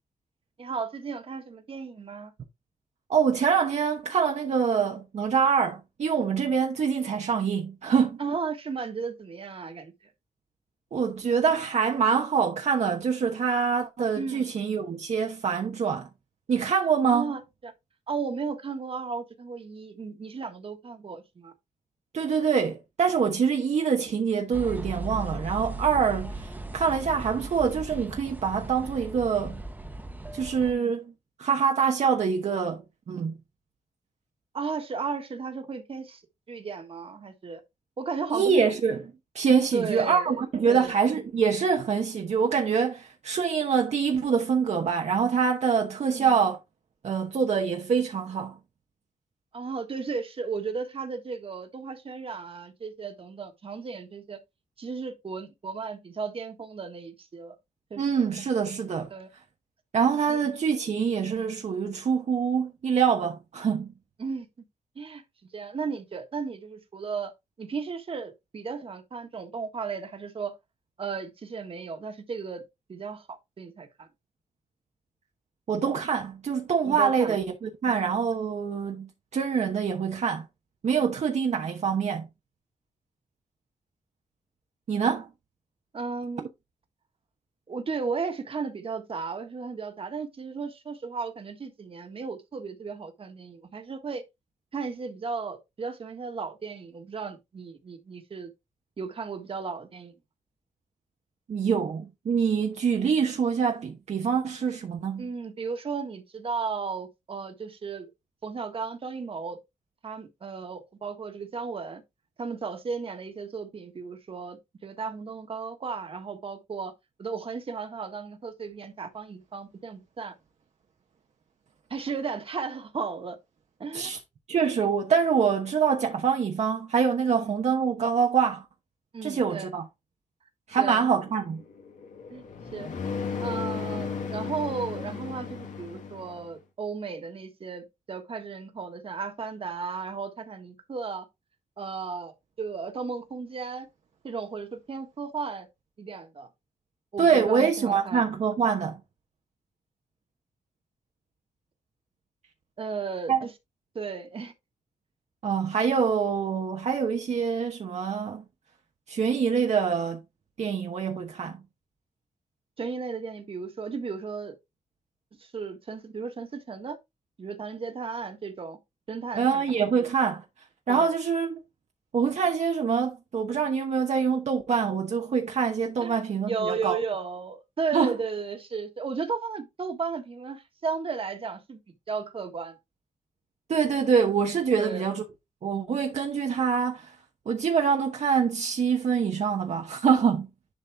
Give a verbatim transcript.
你好，最近有看什么电影吗？哦，我前两天看了那个《哪吒二》，因为我们这边最近才上映，啊，是吗？你觉得怎么样啊？感觉，我觉得还蛮好看的，就是它的剧嗯，情有些反转。你看过吗？哦，这样，哦，我没有看过二，我只看过一。你你是两个都看过是吗？对对对，但是我其实一的情节都有一点忘了，然后二看了一下还不错，就是你可以把它当做一个就嗯，是哈哈大笑的一个，嗯，二是二是它是会偏喜剧一点吗？还是我感觉好像都一也是，是偏喜剧，二我对也觉得还对，是也是很喜剧，我感觉顺应了第一部的风格吧，然后它的特嗯。效呃做的也非常好。哦，对对是，我觉得它的这个动画渲染啊，这些等等场景这些，其实是国国外比较巅峰的那一批了，确实，嗯，是的，是的，对，然后它的嗯剧情也是属于出乎意料吧。嗯，是这样。那你觉，那你就是除了你平时是比较喜欢看这种动画类的，还是说，呃，其实也没有，但是这个比较好，所以你才看？我都看，就是动画类的你都看？也会看，然后真人的也会看，没有特定哪一方面。你呢？嗯，我对我也是看的比较杂，我也是看的比较杂。但是其实说说实话，我感觉这几年没有特别特别好看的电影，我还是会看一些比较比较喜欢一些老电影。我不知道你你你是有看过比较老的电影吗？有，你举例说一下，比比方是什么呢？嗯，比如说你知道，呃，就是冯小刚、张艺谋，他呃，包括这个姜文，他们早些年的一些作品，比如说这个《大红灯笼高高挂》，然后包括我的我很喜欢冯小刚那个贺岁片《甲方乙方不见不散》，还是有点太老了。确实我，但是我知道甲方乙方，还有那个红灯笼高高挂，这些嗯，对，我知道，还蛮对，好看的。是，嗯，然后，然后的话就是，比如说欧美的那些比较脍炙人口的，像《阿凡达》，然后《泰坦尼克》，呃，这个《盗梦空间》这种，或者是偏科幻一点的，我我不对，知道你喜我也喜欢看欢看。科幻的。呃，就是对，嗯，还有还有一些什么悬疑类的电影我也会看。悬疑类的电影，比如说，就比如说是陈思，比如说陈思诚的，比如说《唐人街探案》这种侦探题嗯，也会材的，看。然后对。就是我会看一些什么，我不知道你有没有在用豆瓣，我就会看一些豆瓣评分比有有较高。有，对对对对，是是，我觉得豆瓣的豆瓣的评分相对来讲是比较客观，对对对，我是觉得比较对，重，我会根据它，我基本上都看七分以上的吧。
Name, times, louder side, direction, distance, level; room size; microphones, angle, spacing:
voice 1, 0.6-2.3 8.2-9.9 14.1-14.5 17.1-17.7 18.1-21.5 30.7-31.0 34.5-36.2 36.5-37.6 38.0-38.6 39.7-40.9 46.1-46.4 49.5-54.4 54.8-57.5 57.9-58.0 59.1-59.3 60.3-60.5 64.2-64.5 64.9-65.2 65.5-67.3 67.6-70.5 71.0-72.6 72.9-74.1 76.9-77.4 77.9-78.0 85.9-86.5 87.7-94.2 94.7-98.5 99.0-100.1 105.2-108.1 108.4-109.6 110.0-112.0 112.4-116.9 117.2-120.3 121.9-123.4 123.8-124.1 127.3-127.5 129.1-129.7 130.8-131.1 132.3-132.4 132.7-132.9 133.4-141.3 141.8-143.9 144.2-145.7 146.0-146.5 147.1-148.2 152.8-153.5 153.9-154.5 162.8-164.5 165.4-167.0 167.4-168.8 169.1-169.6 170.0-170.1 170.9-171.1 176.0-176.2 176.5-181.8 182.1-182.8 184.8-185.0, right 5 dB, 50° right, 1.6 m, -34 dB
voice 2, 3.1-8.2 10.9-16.1 16.5-17.3 22.1-26.4 26.7-29.6 30.3-31.1 31.4-32.8 33.1-33.3 38.3-39.0 39.3-46.6 47.0-48.5 58.0-59.1 59.9-63.9 75.7-80.4 80.8-82.2 84.9-85.3 101.5-105.2 123.9-124.2 124.5-128.6 129.2-129.8 130.7-131.6 147.2-149.0 153.3-153.4 155.4-158.4 159.1-160.2 160.6-161.6 169.4-170.4 170.9-171.6 172.1-177.0 177.9-178.1 183.7-185.2 185.6-187.1 187.5-190.5, right 6 dB, 65° right, 1.0 m, -25 dB
sound 1, 24.5-30.7, right 2 dB, 15° right, 1.0 m, -37 dB
sound 2, 130.9-136.5, left 5 dB, 90° left, 2.0 m, -35 dB
10.5 x 4.2 x 3.5 m
wide cardioid pair, 120°, 12 cm